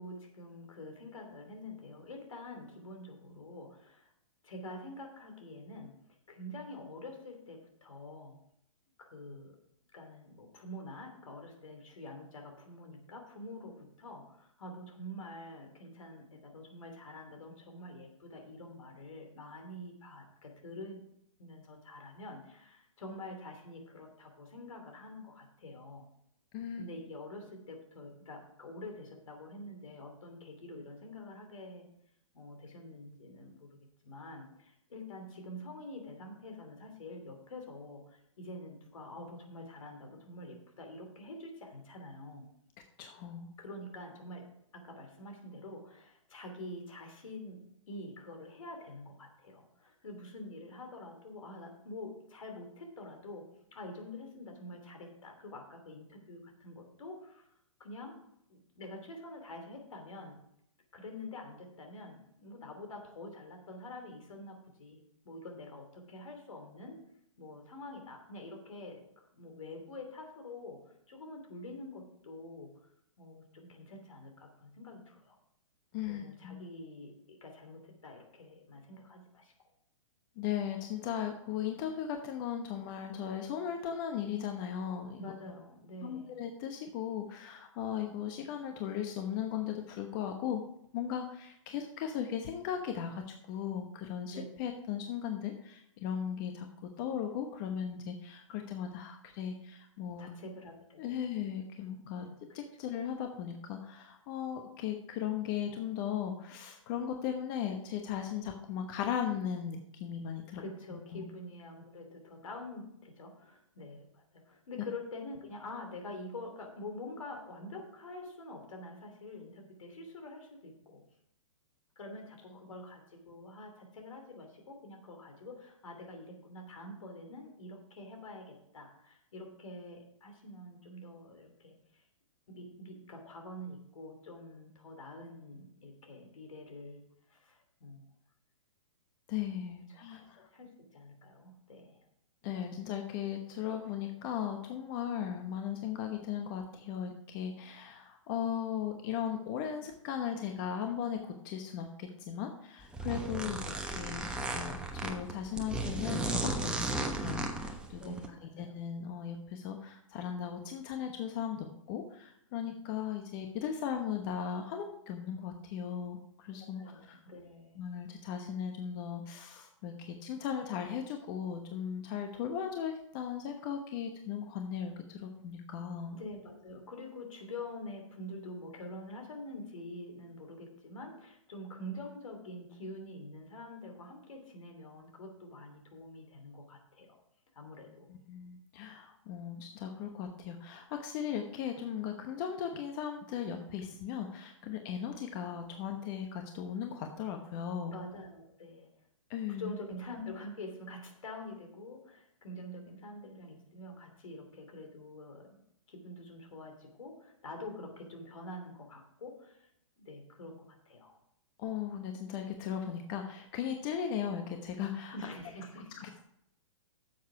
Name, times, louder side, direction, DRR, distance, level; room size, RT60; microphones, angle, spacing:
voice 1, 0.0-4.1 4.4-5.9 6.3-8.4 9.0-9.6 9.9-21.1 21.4-26.1 26.8-31.9 32.3-33.8 34.0-42.5 43.6-44.5 44.7-57.5 57.8-58.2 58.5-60.4 60.9-65.0 65.2-67.0 67.4-72.7 73.2-75.4 76.1-79.5 85.2-86.3 94.3-94.4 100.2-101.3 102.2-102.4 110.6-121.0 122.0-132.0 132.5-137.0 137.3-138.0 139.9-142.0 153.4-154.4 158.0-158.8 166.8-167.8 176.1-187.2 187.5-188.1 197.9-198.9 199.5-205.6 205.9-209.7 210.0-211.2 215.1-216.1, left 1 dB, 75° left, 4 dB, 3.0 m, -46 dB
voice 2, 26.5-26.8 43.0-43.5 75.9-76.6 80.4-85.3 86.0-90.6 90.9-93.2 93.5-96.7 97.0-100.3 101.0-102.3 102.5-110.6 110.9-111.2 139.3-140.5 142.4-153.6 154.0-158.1 158.6-167.2 167.8-176.2 188.1-198.0 199.3-199.7 211.6-215.2 216.0-216.2, left 9 dB, 40° left, 4 dB, 1.0 m, -37 dB
sound 1, 152.8-158.3, right 2 dB, 5° right, 1.0 m, -35 dB
10.0 x 7.5 x 4.8 m, 0.75 s
hypercardioid pair, 130°, 17 cm